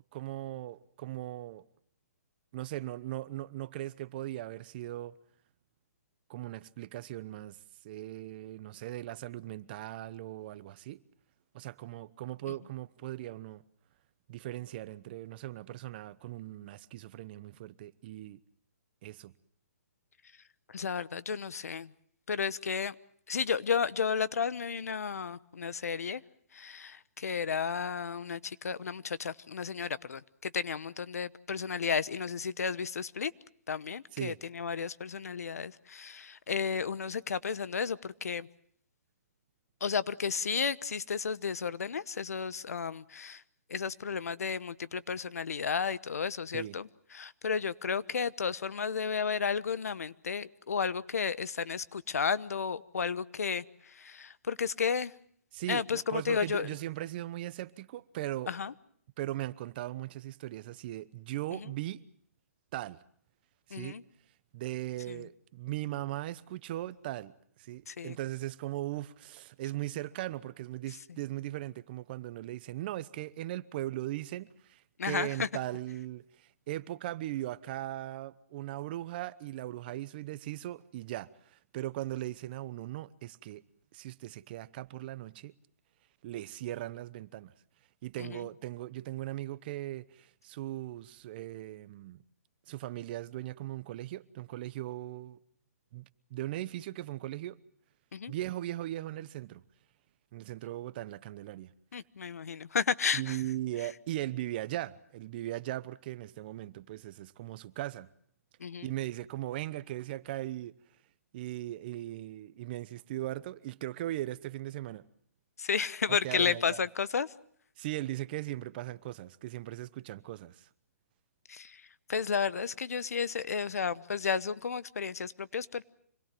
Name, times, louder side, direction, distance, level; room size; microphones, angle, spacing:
voice 1, 0.1-1.6 2.5-5.2 6.3-7.6 7.8-11.0 11.5-13.6 14.3-18.4 19.0-19.3 34.1-34.4 46.5-46.8 55.5-58.5 59.2-62.0 62.7-63.0 63.7-64.0 64.5-67.3 67.6-83.6 83.9-85.5 86.2-87.5 88.0-92.2 92.7-95.4 95.9-97.6 98.3-99.6 100.3-101.7 103.1-108.1 108.8-110.7 111.3-115.0 116.1-116.8 117.8-120.7, right 15 dB, 40° right, 0.9 m, -39 dB
voice 2, 20.7-21.9 22.3-22.9 23.3-26.2 26.5-33.3 33.7-38.5 39.8-43.4 43.7-46.9 47.1-53.6 54.0-55.1 55.7-56.7 58.5-58.7 63.7-64.0 65.1-65.2 67.9-68.2 75.0-75.5 88.2-88.4 98.1-98.3 101.9-103.4 108.6-108.9 115.6-117.3 121.5-121.8 122.1-125.8, left 6 dB, 85° left, 1.0 m, -33 dB
26.0 x 21.0 x 7.5 m
hypercardioid pair, 150°, 8 cm